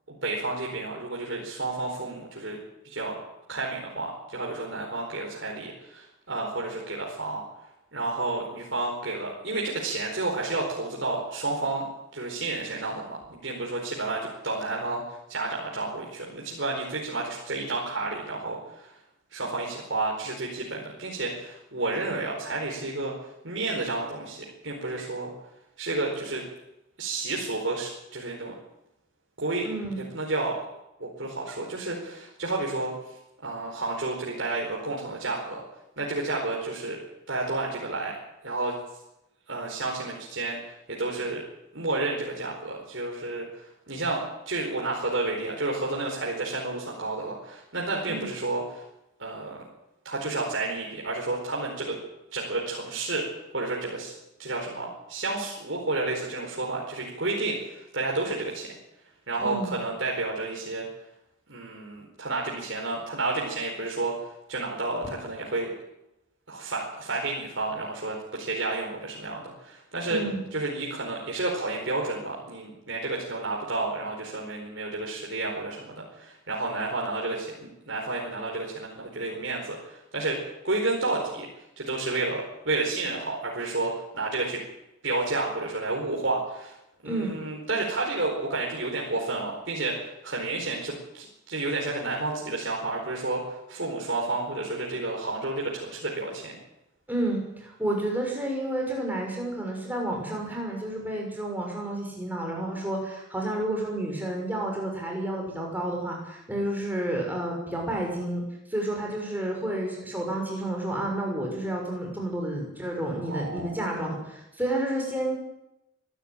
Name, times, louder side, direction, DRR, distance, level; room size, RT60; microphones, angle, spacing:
voice 1, 0.1-2.6 2.8-3.2 3.5-7.4 7.9-11.9 12.1-19.0 19.3-23.1 23.4-25.3 25.8-26.4 27.0-28.5 29.4-29.7 30.0-30.6 31.0-33.0 33.4-35.6 36.0-37.0 37.3-38.2 38.4-38.8 39.5-40.6 40.9-41.4 41.7-48.8 49.2-49.6 50.0-52.0 52.3-58.7 59.3-60.9 61.5-64.2 64.5-65.7 66.5-70.2 70.5-81.5 81.8-84.6 85.0-86.7 87.0-96.6 113.3-114.0, right 2 dB, 70° right, -2 dB, 4.7 m, -31 dB
voice 2, 29.6-30.0 48.1-48.2 59.4-59.7 70.1-70.4 87.0-87.3 97.1-108.4 108.7-115.3, right 1 dB, 10° right, -1 dB, 6.5 m, -30 dB
24.0 x 13.0 x 9.2 m, 0.88 s
head